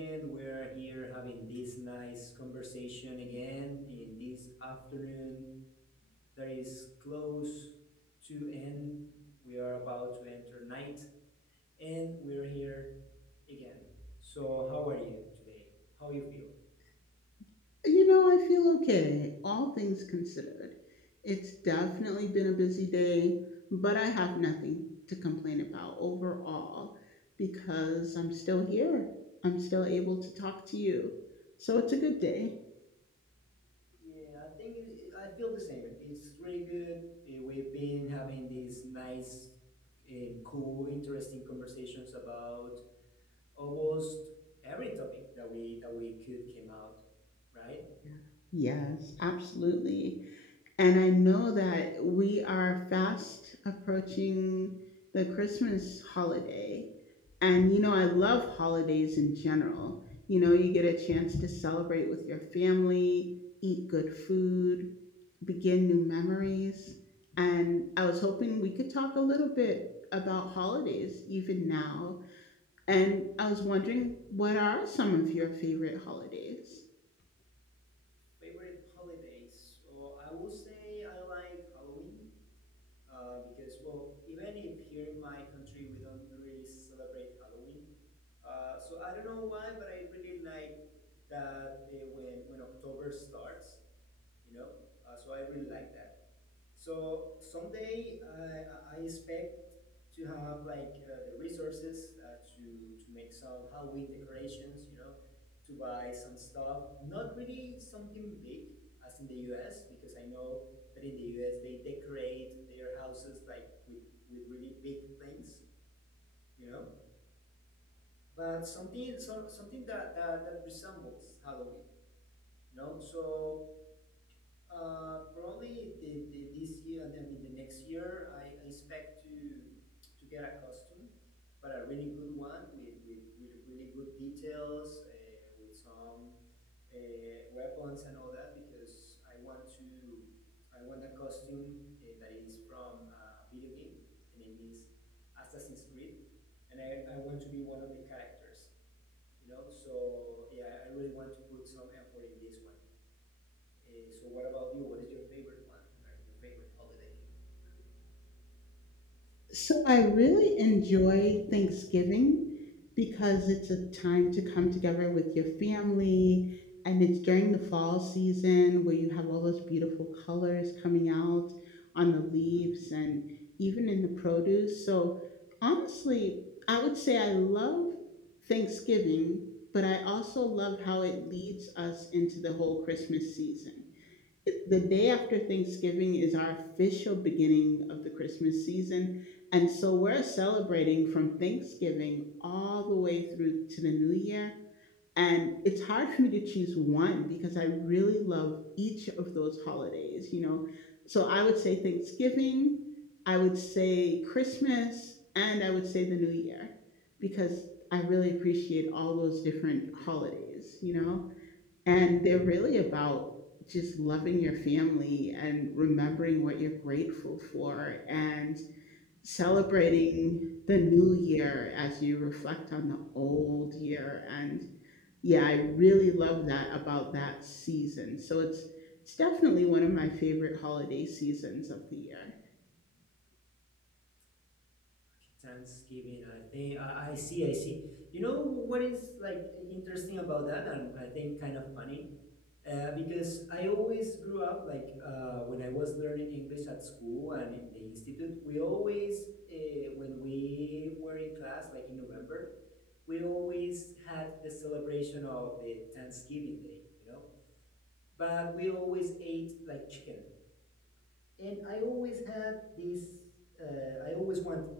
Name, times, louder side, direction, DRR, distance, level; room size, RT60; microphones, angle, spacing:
voice 1, 0.0-5.4 6.4-7.6 8.3-8.9 9.4-10.9 11.8-12.8 13.5-13.8 14.3-15.2 15.5-15.6 16.0-16.4 34.0-36.9 37.3-39.4 40.1-42.7 43.6-44.1 44.6-45.1 45.4-46.9 47.5-47.8 78.4-82.2 83.1-86.6 86.9-87.8 88.4-90.7 91.3-93.5 94.5-94.7 95.0-96.1 96.9-97.2 97.5-99.4 100.2-105.1 105.8-108.6 109.0-109.8 110.1-110.6 110.9-113.6 113.9-114.0 114.3-115.4 116.6-116.8 118.4-121.1 121.4-121.7 122.7-123.5 124.7-129.6 130.3-130.7 131.0-131.1 131.6-136.3 136.9-138.9 139.2-140.2 140.7-141.8 142.0-143.9 144.4-144.7 145.4-145.6 145.9-146.1 146.7-148.2 149.4-152.5 153.9-155.6 156.4-156.5 156.8-157.0 172.4-172.6 235.4-237.7 238.1-242.0 242.6-249.1 249.5-252.4 253.1-253.7 254.0-256.7 257.0-257.2 258.2-260.2 261.4-263.0 263.6-264.6, left 1 dB, 80° left, -2 dB, 3.2 m, -41 dB
voice 2, 17.8-20.7 21.2-23.4 23.7-26.9 27.4-29.1 29.4-31.1 31.6-32.5 48.0-48.2 48.5-50.5 50.8-54.7 55.1-56.8 57.4-59.9 60.3-63.3 63.6-64.9 65.4-66.9 67.4-69.8 70.1-72.5 72.9-76.8 159.5-162.4 163.0-173.2 173.6-175.1 175.6-176.4 176.7-177.9 178.4-179.4 179.7-183.7 184.0-184.2 184.5-194.5 195.2-202.8 203.3-206.7 207.2-207.6 207.9-211.5 211.9-213.3 213.7-219.0 219.2-220.4 220.7-228.6 229.1-232.3, left 2 dB, 55° left, 7 dB, 0.6 m, -29 dB
9.4 x 7.4 x 3.6 m, 0.87 s
head